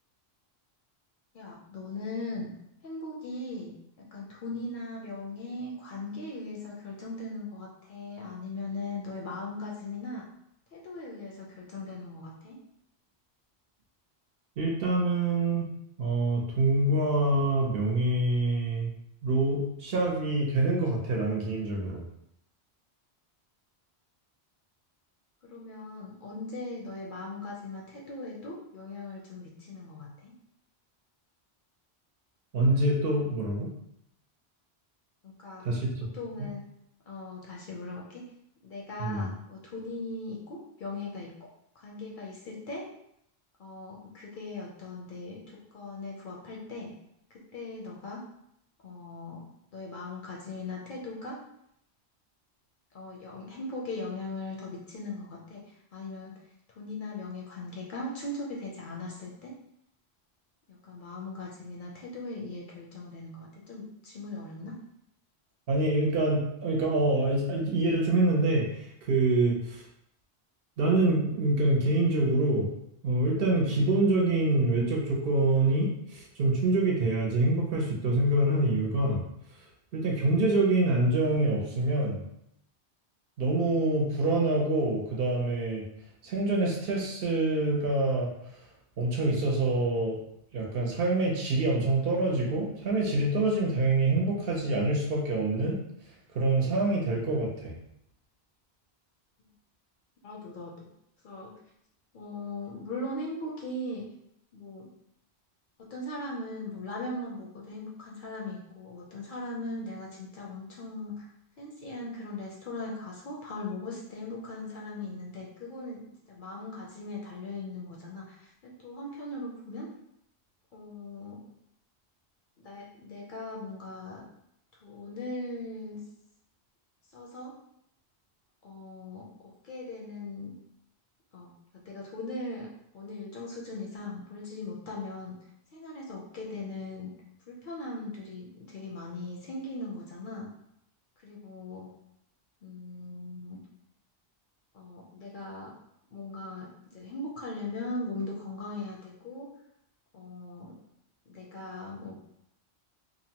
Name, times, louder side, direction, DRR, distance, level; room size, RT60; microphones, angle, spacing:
voice 1, 1.3-2.5 2.8-3.7 4.0-10.3 10.7-12.6 25.4-30.3 35.2-35.7 36.1-36.6 37.1-38.2 38.6-41.5 41.8-42.8 43.6-46.9 47.3-48.2 48.8-49.4 49.7-51.4 52.9-56.3 56.7-59.5 60.7-64.7 100.2-100.9 101.2-101.5 102.1-104.0 104.5-104.9 105.9-111.3 111.6-119.9 120.7-121.4 122.6-124.2 124.8-126.0 127.1-127.5 128.6-130.5 131.3-132.7 132.9-135.4 135.7-137.1 137.5-140.5 141.2-141.9 142.6-143.6 144.7-145.7 146.1-149.5 150.1-150.7 151.3-152.1, left 2 dB, 60° left, -3 dB, 0.6 m, -39 dB
voice 2, 14.6-15.7 16.0-18.9 19.2-22.0 32.5-33.7 35.6-35.9 36.4-36.5 39.0-39.3 65.7-69.8 70.8-72.7 73.0-79.2 79.9-82.2 83.4-85.8 86.2-88.3 89.0-90.2 90.5-95.8 96.3-97.8, right 2 dB, 65° right, -1 dB, 0.8 m, -26 dB
2.7 x 2.0 x 2.8 m, 0.77 s
omnidirectional pair, 1.1 m